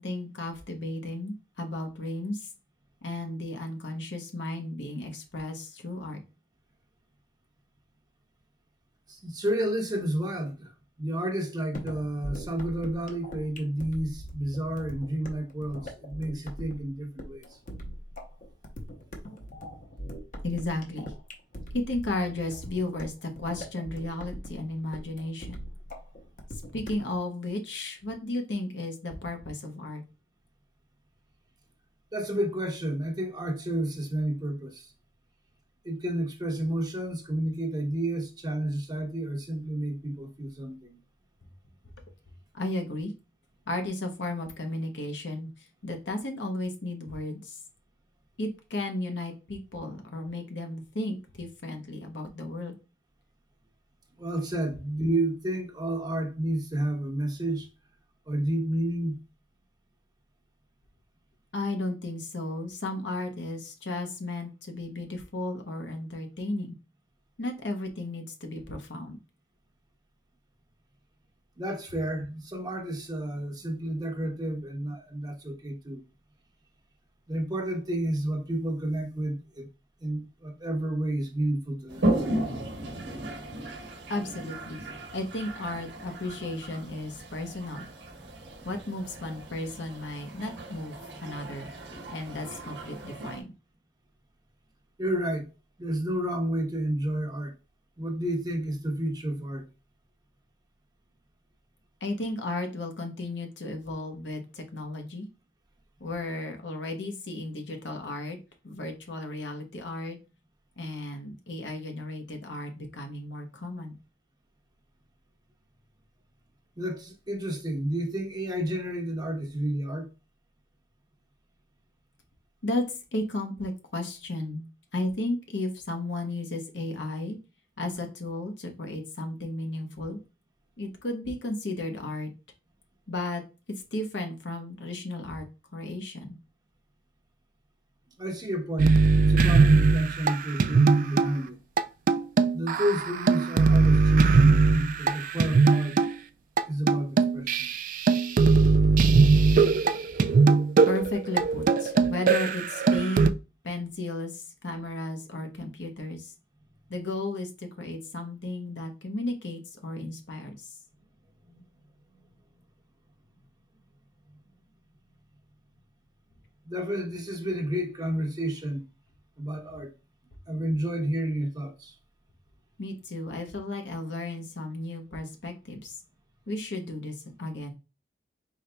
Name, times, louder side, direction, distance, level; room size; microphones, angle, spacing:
voice 1, 0.0-2.5 3.0-6.2 20.4-21.1 21.7-25.5 26.5-30.0 42.5-43.1 43.7-45.5 45.8-47.6 48.4-52.8 61.5-66.8 67.4-69.2 84.1-84.8 85.1-87.9 88.6-91.7 92.1-93.5 102.0-105.3 106.0-108.4 108.6-110.2 110.8-113.9 122.6-124.7 124.9-127.4 127.8-130.2 130.8-132.3 133.1-133.4 133.9-135.5 135.7-136.4 150.9-153.3 153.6-156.3 156.9-160.7 172.8-176.0 176.5-177.7, left 2 dB, 75° left, 1.0 m, -34 dB
voice 2, 9.1-10.7 11.0-17.6 32.1-34.9 35.8-41.0 54.2-57.7 58.3-59.2 71.6-76.0 77.3-79.7 80.0-82.2 95.0-95.5 95.8-97.5 98.0-99.7 116.8-120.1 138.2-141.6 142.5-146.0 146.7-147.7 161.5-161.7 162.1-162.2 166.6-168.8 169.4-169.9 170.5-172.0, right 1 dB, 25° right, 0.9 m, -31 dB
sound 1, 11.7-27.2, equal, 45° left, 0.9 m, -41 dB
Toilet flush, 81.9-93.4, right 1 dB, 70° right, 1.1 m, -35 dB
sound 2, 138.8-141.3 141.8-141.9 142.1-146.1 146.6-146.7 146.9-153.3, right 4 dB, 45° right, 0.3 m, -21 dB
4.8 x 4.0 x 2.2 m
head